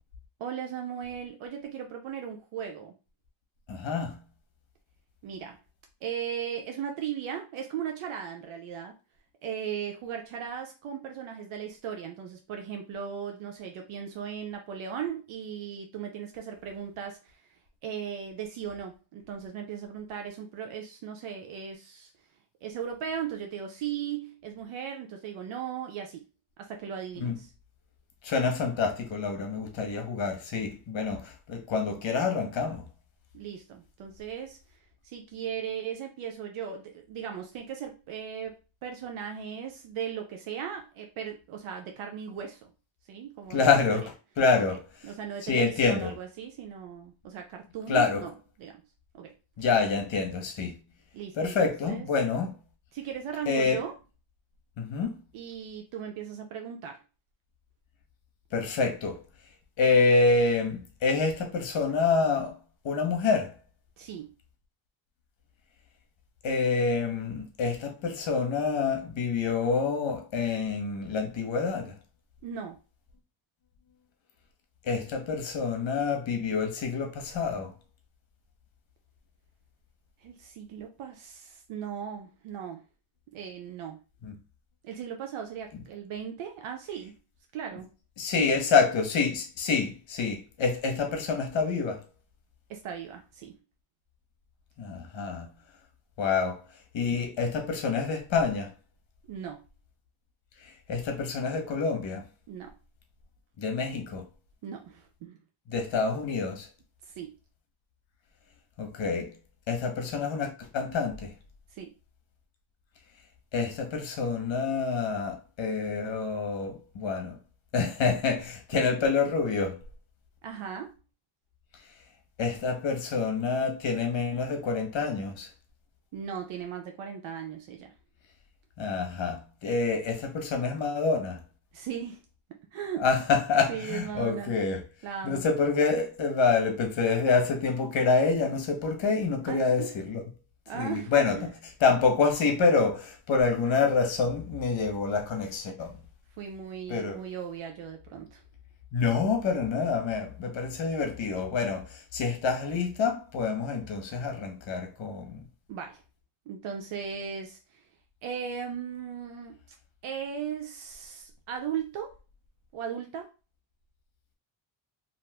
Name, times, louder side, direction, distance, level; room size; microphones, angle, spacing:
voice 1, 0.4-2.9 5.2-5.6 6.0-8.9 9.4-17.3 17.8-22.1 22.6-26.2 26.6-27.5 33.3-34.6 35.0-42.7 43.1-43.8 45.0-48.3 48.6-48.8 49.1-49.3 51.1-52.1 52.9-53.9 55.3-57.0 64.0-64.3 72.4-72.8 80.2-82.8 83.3-84.0 84.8-87.1 87.5-87.9 88.4-88.6 92.7-93.5 97.1-97.2 99.3-99.6 102.5-102.7 104.6-105.4 107.1-107.3 111.7-111.9 120.4-120.9 126.1-127.9 131.7-132.2 132.7-133.1 133.7-134.6 135.0-135.4 139.5-139.9 140.7-141.3 146.4-148.4 155.7-156.0 156.5-157.8 158.2-159.6 160.0-162.1 162.7-163.3, right 8 dB, 80° right, 0.7 m, -37 dB
voice 2, 3.7-4.2 27.2-27.4 28.2-32.8 43.5-44.8 45.4-46.1 47.9-48.2 49.6-50.8 51.3-52.5 53.5-53.8 54.8-55.2 58.5-59.2 59.8-62.6 62.8-63.5 66.4-72.0 74.8-77.7 84.2-84.4 88.2-92.0 94.8-95.5 96.2-96.6 96.9-98.7 100.6-102.2 103.6-104.2 105.7-106.7 108.8-109.3 109.7-111.3 113.5-117.4 117.7-119.8 122.4-125.5 128.8-131.4 133.0-134.8 135.2-140.3 140.7-141.4 141.8-146.0 146.9-147.2 148.9-155.4, left 4 dB, 65° left, 1.1 m, -27 dB
2.6 x 2.4 x 3.3 m
cardioid pair, 70°, 48 cm